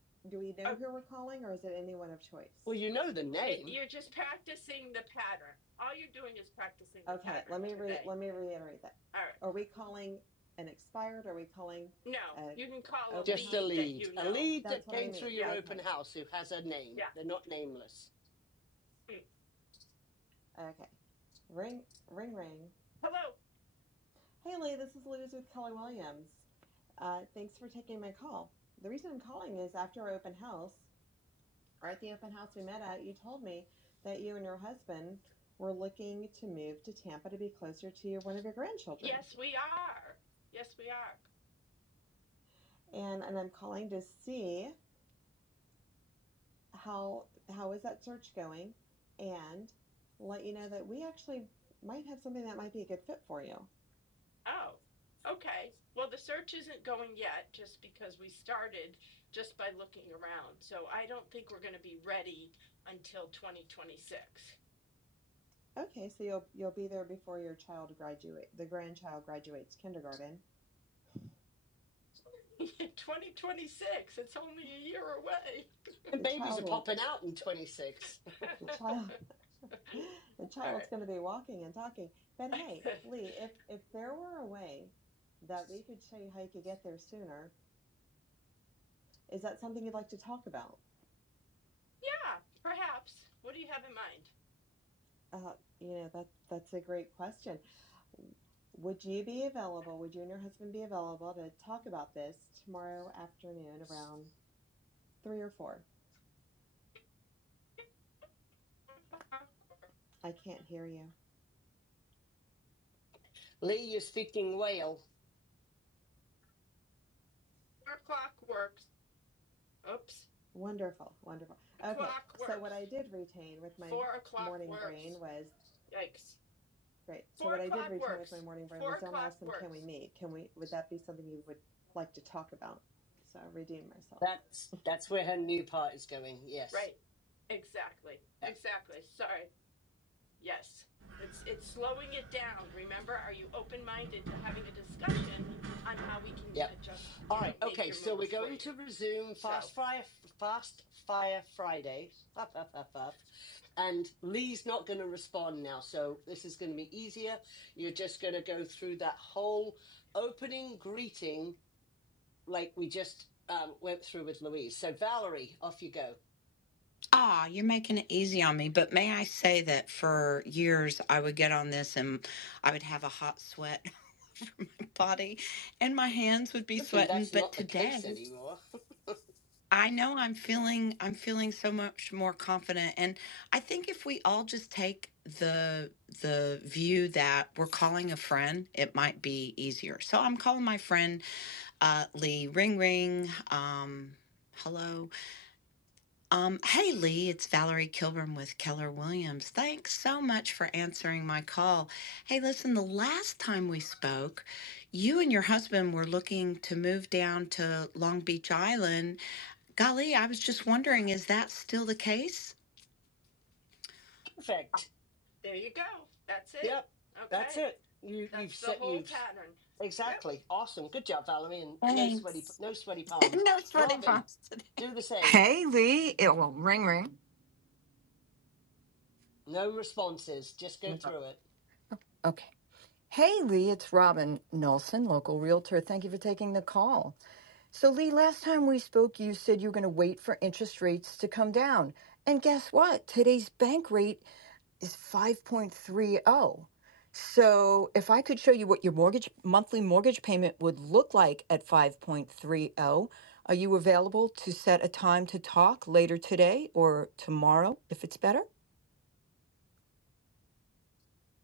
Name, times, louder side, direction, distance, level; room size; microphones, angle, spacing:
voice 1, 0.2-2.5 7.1-8.9 9.4-10.2 10.6-11.9 12.3-12.6 13.1-13.6 14.6-15.8 20.5-20.9 21.5-22.7 24.2-26.3 27.0-28.5 28.8-30.8 31.8-35.2 35.6-39.1 42.5-44.8 46.7-48.7 49.2-49.7 50.2-51.5 51.8-53.7 65.8-70.4 71.1-71.3 74.6-74.7 76.2-76.8 78.6-79.1 79.6-84.9 85.4-87.5 89.3-90.8 95.3-98.3 98.7-104.3 105.2-105.8 110.2-111.1 120.5-122.1 122.5-124.0 124.4-125.6 127.1-131.6 131.9-132.8 133.2-134.2 134.7-134.8, right 1 dB, 10° right, 0.6 m, -45 dB
voice 2, 2.7-3.7 13.3-18.1 76.1-78.2 78.6-78.7 113.3-115.0 134.2-136.7 138.4-138.5 146.5-152.1 152.4-161.5 162.5-166.2 176.8-177.5 177.8-178.7 179.1-179.2 214.4-214.7 216.6-216.8 217.3-217.7 218.0-219.2 219.8-223.4 223.8-224.2 224.8-225.4 229.5-231.3, left 1 dB, 20° left, 0.9 m, -38 dB
voice 3, 3.5-7.4 7.9-8.1 9.1-9.3 12.1-14.5 15.3-15.5 16.9-17.1 19.1-19.2 23.0-23.3 39.0-40.1 40.5-41.2 54.4-54.8 55.2-64.6 72.3-76.1 78.0-78.8 79.1-79.2 79.9-80.2 80.6-80.9 82.5-83.5 92.0-94.2 103.8-104.1 107.8-107.9 108.9-109.0 109.3-109.5 117.9-118.9 119.8-120.3 121.9-122.6 123.9-125.2 125.9-126.3 127.4-128.4 128.8-129.8 136.7-136.9 137.5-139.5 140.4-140.8 141.2-145.4 145.8-147.0 147.3-148.6 149.4-149.7 215.4-216.7 217.2-217.6 218.3-219.5 220.0-220.2, left 2 dB, 75° left, 3.5 m, -42 dB
sound 1, 141.0-147.5, right 3 dB, 75° right, 0.7 m, -44 dB
voice 4, 167.1-174.0 174.4-178.2 179.7-185.0 185.3-185.9 186.2-194.1 194.5-195.5 196.3-212.5 221.8-222.2 223.2-224.2 224.5-224.6, left 5 dB, 50° left, 0.6 m, -31 dB
voice 5, 225.2-227.1 230.9-231.0 232.2-232.5 233.1-237.1 237.7-241.9 242.3-244.1 244.8-246.7 247.1-253.1 253.5-257.8 258.2-258.4, right 5 dB, 50° right, 0.4 m, -27 dB
6.9 x 3.5 x 5.3 m
head